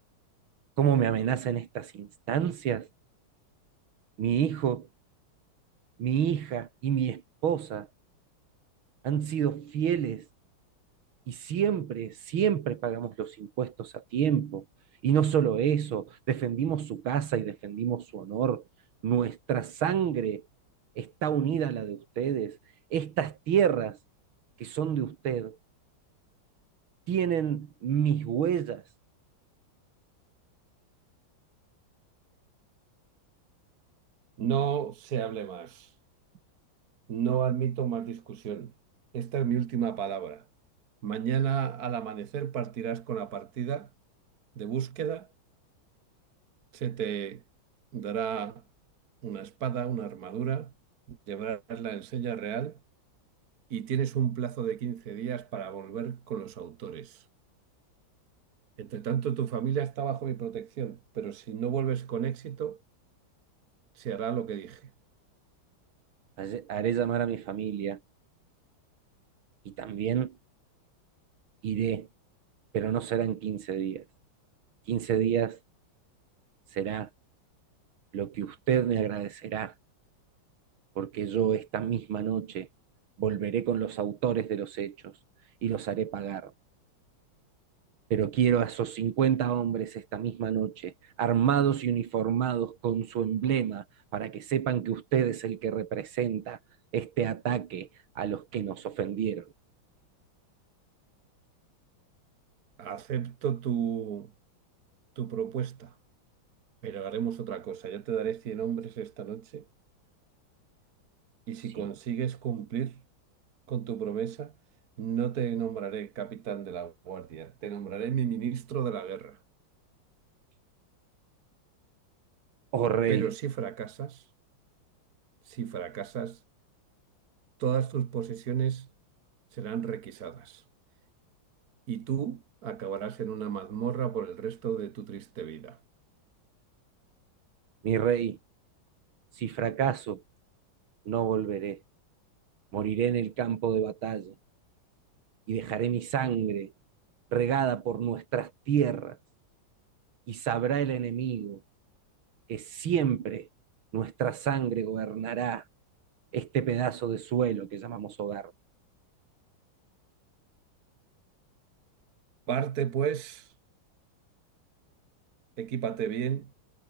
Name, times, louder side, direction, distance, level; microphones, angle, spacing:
voice 1, 0.8-2.9 4.2-4.9 6.0-7.9 9.0-10.3 11.3-14.6 15.0-18.6 19.0-20.4 21.0-22.6 22.9-24.0 24.6-25.6 27.1-28.8 66.4-68.0 69.7-70.3 71.6-72.1 72.7-74.0 74.8-75.6 76.7-77.1 78.1-79.7 81.0-82.7 83.2-85.1 85.6-86.5 88.1-93.8 94.1-96.6 96.9-99.5 111.6-111.9 122.7-123.3 137.8-138.4 139.3-140.2 141.1-141.8 142.7-144.3 145.5-146.7 147.3-149.2 150.3-151.6 152.5-153.5 153.9-155.6 156.3-158.5, right 9 dB, 90° right, 2.4 m, -29 dB
voice 2, 34.4-35.9 37.1-38.7 39.1-40.4 41.0-43.9 44.6-45.3 46.7-47.4 47.9-48.6 49.2-50.7 51.1-52.8 53.7-57.2 58.8-62.8 63.9-64.9 102.8-104.3 105.2-105.9 106.8-109.6 111.5-113.0 113.7-114.5 115.0-119.4 123.1-124.2 125.4-126.4 127.6-128.9 129.5-130.6 131.9-135.8 162.5-163.5 165.6-166.5, right 8 dB, 55° right, 1.5 m, -32 dB
omnidirectional pair, 2.2 m